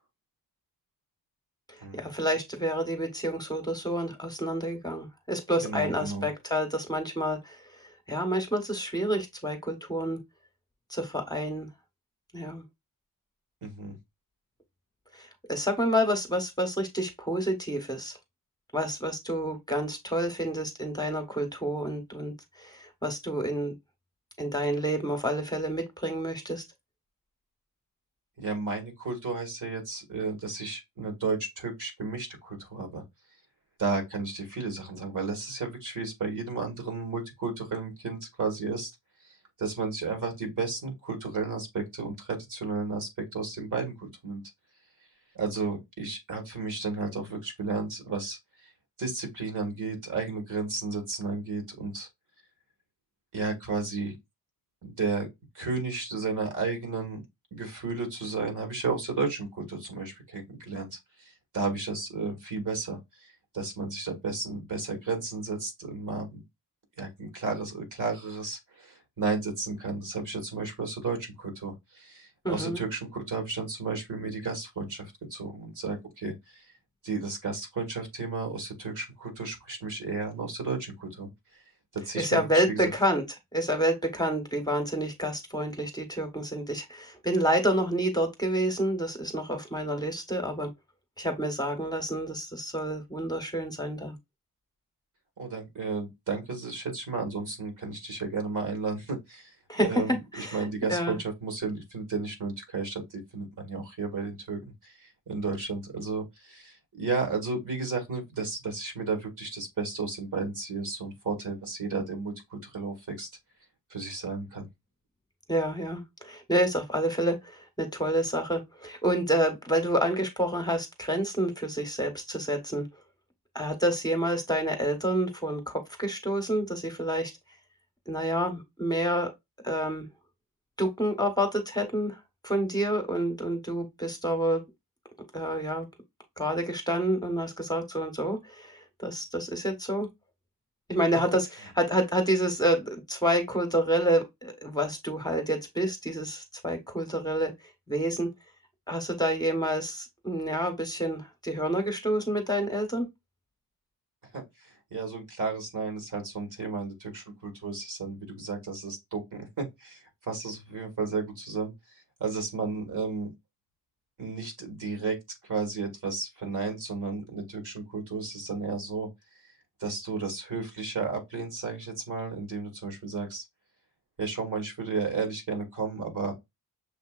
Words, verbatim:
Ja, Mhm. vielleicht wäre die Beziehung so oder so an auseinandergegangen. Ist bloß Genau, ein genau. Aspekt halt, dass manchmal ja, manchmal ist es schwierig, zwei Kulturen zu vereinen, ja. Mhm. Äh, sag mir mal was was was richtig Positives, was was du ganz toll findest in deiner Kultur und und was du in in dein Leben auf alle Fälle mitbringen möchtest? Ja, meine Kultur heißt ja jetzt, äh, dass ich 'ne deutsch-türkisch gemischte Kultur habe. Da kann ich dir viele Sachen sagen, weil das ist ja wirklich, wie es bei jedem anderen multikulturellen Kind quasi ist, dass man sich einfach die besten kulturellen Aspekte und traditionellen Aspekte aus den beiden Kulturen nimmt. Also, ich habe für mich dann halt auch wirklich gelernt, was Disziplin angeht, eigene Grenzen setzen angeht und ja, quasi der König seiner eigenen Gefühle zu sein, habe ich ja aus der deutschen Kultur zum Beispiel kennengelernt. Da habe ich das, äh, viel besser, dass man sich da bessen besser Grenzen setzt, mal, ja, 'n klares äh, klareres Nein setzen kann. Das habe ich ja zum Beispiel aus der deutschen Kultur. Aus der Mhm. türkischen Kultur habe ich dann zum Beispiel mir die Gastfreundschaft gezogen und sage: „Okay, die das Gastfreundschaft-Thema aus der türkischen Kultur spricht mich eher an aus der deutschen Kultur.“ Da ziehe ich Ist mir ja wirklich, wie gesagt weltbekannt ist ja weltbekannt, wie wahnsinnig gastfreundlich die Türken sind. Ich bin leider noch nie dort gewesen, das ist noch auf meiner Liste, aber ich habe mir sagen lassen, das das soll wunderschön sein da. Oh, dank äh, danke, das schätze ich mal. Ansonsten kann ich dich ja gerne mal einladen. Ähm, ich meine, die Ja. Gastfreundschaft muss ja die findet ja nicht nur in Türkei statt, die findet man ja auch hier bei den Türken in Deutschland. Also, ja, also, wie gesagt, ne, dass dass ich mir da wirklich das Beste aus den beiden ziehe, ist so 'n Vorteil, was jeder, der multikulturell aufwächst, für sich sagen kann. Ja, ja. Ne, ist auf alle Fälle 'ne tolle Sache. Und, äh, weil du angesprochen hast, Grenzen für sich selbst zu setzen. Hat das jemals deine Eltern vor 'n Kopf gestoßen, dass sie vielleicht, na ja, mehr, ähm, Ducken erwartet hätten von dir und und du bist aber, äh, ja, gerade gestanden und hast gesagt: „So und so, das das ist jetzt so?“ Ich meine, hat das hat hat hat dieses, äh, zweikulturelle, äh, was du halt jetzt bist, dieses zweikulturelle Wesen hast du da jemals, hm, ja, bisschen die Hörner gestoßen mit deinen Eltern? Ja, so 'n klares Nein ist halt so 'n Thema. In der türkischen Kultur ist es dann, wie du gesagt hast, das Ducken. Fasst das auf jeden Fall sehr gut zusammen. Also, dass man, ähm, nicht direkt quasi etwas verneint, sondern in der türkischen Kultur ist es dann eher so, dass du das höflicher ablehnst, sage ich jetzt mal, indem du zum Beispiel sagst: „Ja, schau mal, ich würde ja ehrlich gerne kommen, aber“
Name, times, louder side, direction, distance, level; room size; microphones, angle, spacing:
voice 1, 1.9-7.6 8.1-10.2 10.9-11.7 12.3-12.6 15.1-18.2 18.7-22.3 22.6-23.7 24.4-26.6 72.4-72.8 82.1-83.2 83.5-90.7 91.2-94.2 99.7-99.9 100.3-101.2 115.5-122.9 123.5-127.3 128.1-129.3 129.6-130.1 130.8-134.6 135.3-135.9 136.4-140.1 140.9-147.5 147.9-148.3 148.9-153.0, right 1 dB, 10° left, 1.0 m, -28 dB
voice 2, 5.6-6.3 13.6-14.0 28.4-33.0 33.8-38.9 39.2-44.4 45.3-48.7 49.0-52.1 53.3-54.2 54.8-55.3 55.5-57.2 57.5-66.4 67.0-76.7 77.0-81.3 81.9-82.9 95.4-113.3 113.9-114.7 154.3-163.3 164.2-165.2 165.4-169.1 169.8-173.4 174.2-176.3, right 4 dB, 55° right, 1.9 m, -33 dB
6.7 x 2.7 x 2.4 m
wide cardioid pair, 105°, 36 cm